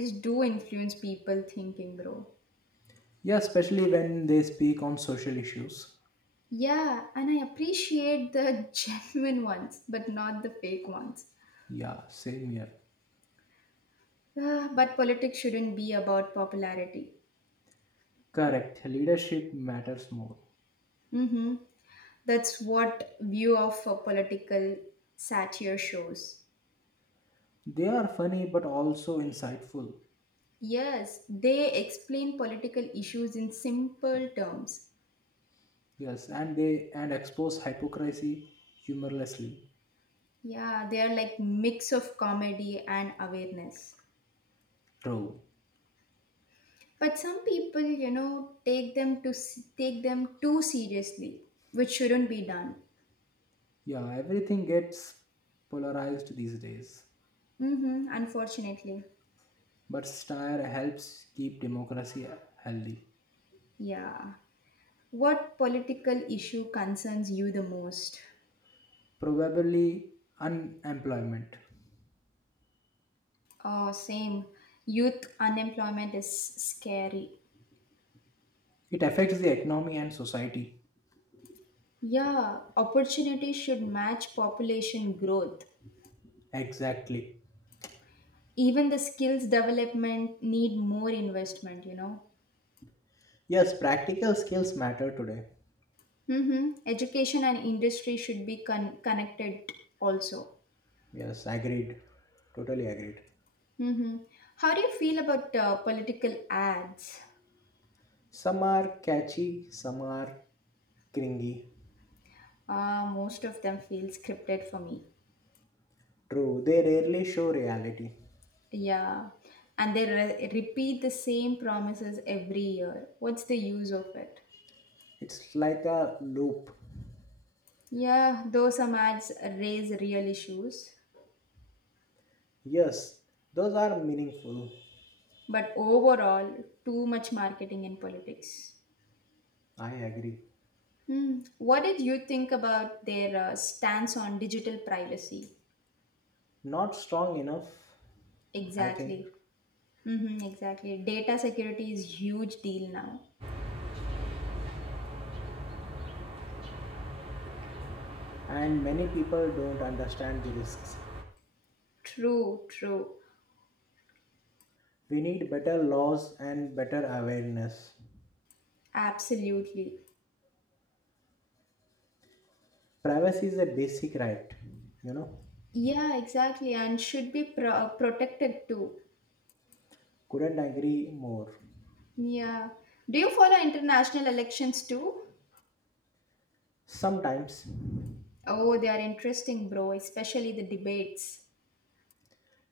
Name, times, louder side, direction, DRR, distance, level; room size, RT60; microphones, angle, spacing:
voice 1, 0.0-2.2 6.5-11.1 14.4-17.0 21.1-21.6 21.9-24.8 25.2-26.3 30.6-34.8 40.4-43.7 47.0-51.3 51.7-52.7 57.6-59.0 63.8-64.4 65.1-68.3 73.6-74.5 74.9-77.3 82.0-85.5 88.6-92.2 96.3-99.6 100.0-100.4 103.8-104.2 104.6-107.3 112.4-115.0 118.7-124.3 127.9-130.9 131.1-131.2 135.5-138.7 141.1-145.5 148.5-149.2 150.0-153.2 162.0-163.1 168.9-169.9 175.7-178.9 182.2-182.7 183.1-185.2 188.5-191.4, left 2 dB, 55° left, 4 dB, 2.9 m, -30 dB
voice 2, 3.2-5.9 11.7-12.7 18.3-20.3 27.7-29.9 36.0-38.4 38.8-39.6 45.0-45.3 53.9-55.1 55.7-56.9 59.9-62.9 69.2-70.0 70.4-71.4 78.9-80.7 86.2-87.2 87.8-87.9 93.5-95.4 101.1-102.0 102.5-103.1 108.3-110.3 111.1-111.6 116.3-118.1 124.5-124.6 125.0-126.5 126.9-127.0 132.6-133.1 133.5-135.1 135.3-135.5 139.8-140.3 146.6-147.8 148.8-149.1 158.5-161.0 165.1-167.9 173.0-175.3 180.3-181.5 186.9-188.2, left 1 dB, 20° left, 3 dB, 2.8 m, -31 dB
sound 1, 153.4-161.2, equal, 35° right, 4.4 m, -39 dB
17.5 x 13.5 x 4.2 m, 0.39 s
head